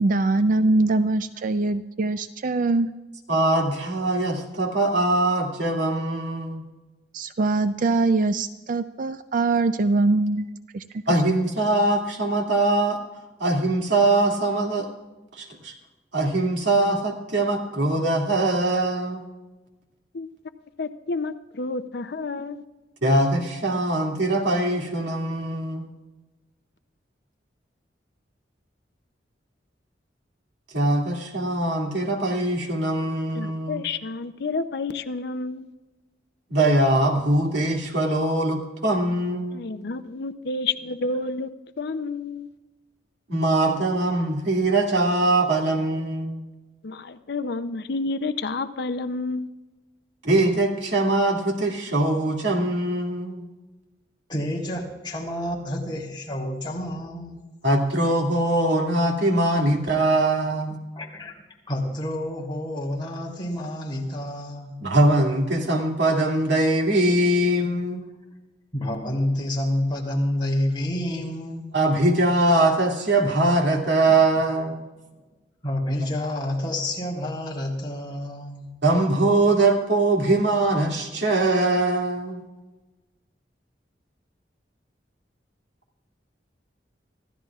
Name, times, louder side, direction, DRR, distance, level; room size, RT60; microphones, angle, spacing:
voice 1, 0.0-2.9 7.1-10.5 10.7-11.0, right 3 dB, 50° right, 11 dB, 0.4 m, -22 dB
voice 2, 3.3-6.6 11.1-13.0 13.4-14.9 15.4-15.7 16.1-19.2 23.0-25.9 30.7-33.8 36.5-39.6 43.3-46.4 50.2-53.5 57.6-60.8 64.8-68.0 71.7-74.8 78.8-82.4, right 2 dB, 75° right, 0 dB, 2.4 m, -22 dB
voice 3, 20.8-22.6 33.3-35.7 39.5-41.5 41.8-42.5 46.8-49.5, left 3 dB, 65° left, 9 dB, 0.6 m, -30 dB
voice 4, 54.3-57.3 59.9-60.0 60.9-61.4 61.7-64.8 68.7-71.7 73.3-73.5 75.6-78.7, left 1 dB, 25° left, -2 dB, 3.1 m, -29 dB
25.5 x 14.5 x 2.4 m, 1.2 s
head